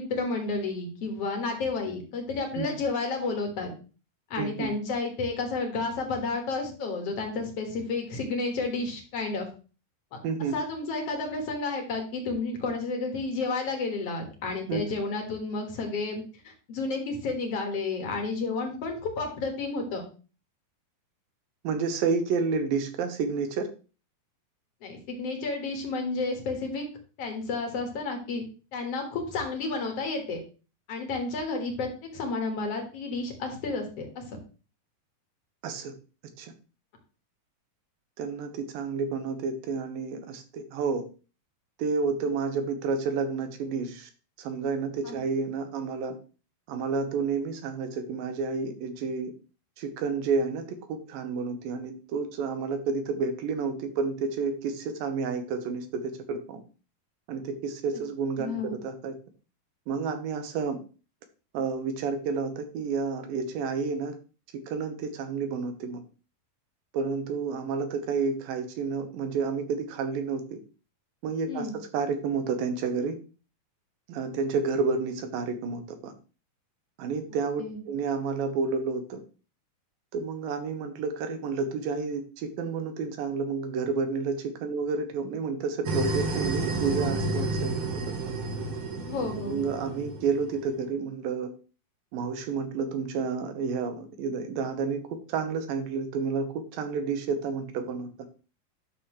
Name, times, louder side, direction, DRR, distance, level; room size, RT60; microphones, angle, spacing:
voice 1, 0.0-3.8 4.3-9.5 10.5-20.1 24.8-26.9 27.2-28.5 28.7-30.4 30.9-34.4 45.0-45.2 58.4-58.7 71.5-71.8 77.6-77.8 89.0-89.6, left 3 dB, 50° left, 3 dB, 2.4 m, -31 dB
voice 2, 4.4-4.7 10.2-10.5 14.7-14.8 21.6-23.7 35.6-35.9 36.4-36.5 38.2-41.0 41.8-44.1 44.4-46.2 46.7-49.3 49.8-56.6 57.3-59.1 59.9-60.8 61.5-64.2 64.7-66.0 66.9-70.6 71.2-73.2 74.1-76.1 77.0-79.2 80.1-87.7 88.2-88.3 89.4-91.5 92.1-98.1, right 5 dB, 80° right, 8 dB, 2.8 m, -30 dB
sound 1, 85.9-90.7, right 2 dB, 60° right, 1.9 m, -31 dB
12.0 x 6.5 x 3.1 m, 0.35 s
omnidirectional pair, 4.0 m